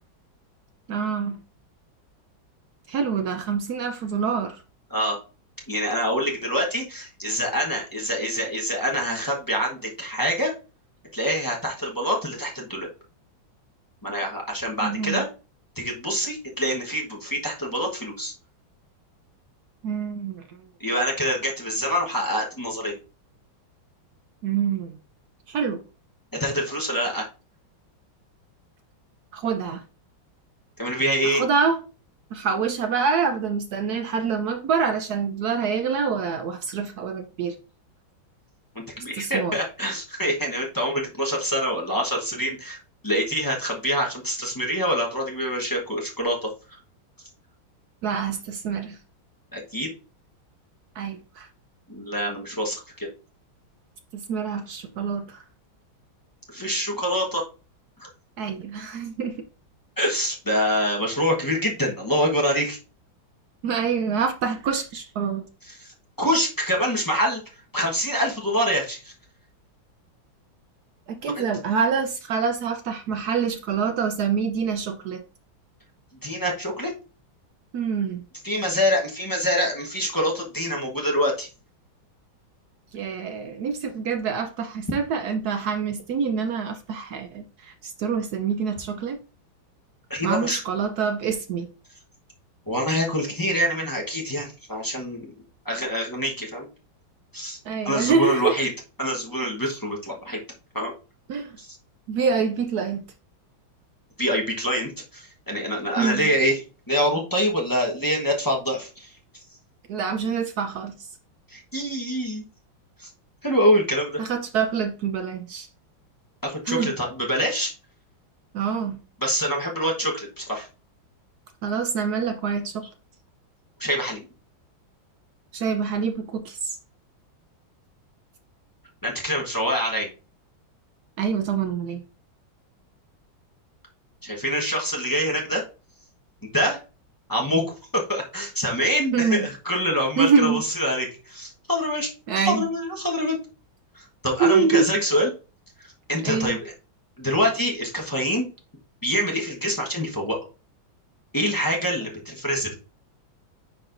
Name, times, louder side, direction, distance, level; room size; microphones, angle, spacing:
voice 1, 0.9-1.4 2.9-4.6 14.8-15.3 19.8-20.6 24.4-25.0 25.5-25.8 29.3-29.8 31.2-31.8 32.3-37.6 39.2-39.6 48.0-49.0 51.0-51.5 54.1-55.4 58.4-59.4 63.6-65.5 71.1-75.2 77.7-78.2 82.9-89.2 90.2-91.7 97.6-98.6 101.3-101.6 102.1-103.1 106.0-106.3 109.9-111.1 114.2-115.7 116.7-116.9 118.5-119.0 121.6-122.9 125.5-126.8 131.2-132.0 139.1-139.5 140.2-140.6 142.3-142.7 144.4-144.9 146.2-146.6, right 6 dB, 70° right, 0.9 m, -25 dB
voice 2, 4.9-5.2 5.7-10.5 11.1-12.9 14.0-15.3 15.8-18.3 20.8-22.9 26.3-27.3 30.8-31.4 38.7-46.8 49.5-49.9 51.9-53.1 56.5-57.4 58.0-58.1 60.0-62.8 65.7-67.4 67.7-69.1 71.3-71.4 76.2-76.9 78.4-81.5 90.1-90.6 92.7-95.3 95.6-96.7 97.3-97.6 97.8-98.7 99.0-100.4 100.7-100.9 101.6-101.8 104.2-106.6 106.9-109.1 111.5-112.4 113.0-113.1 113.4-114.2 116.4-117.7 119.2-120.7 123.8-124.2 129.0-130.1 134.2-135.6 136.5-136.8 137.3-137.6 137.9-142.1 142.3-143.4 143.9-145.3 145.8-146.7 147.2-148.5 149.0-150.4 151.3-152.7, equal, 15° left, 0.8 m, -25 dB
9.9 x 4.3 x 2.6 m
omnidirectional pair, 2.2 m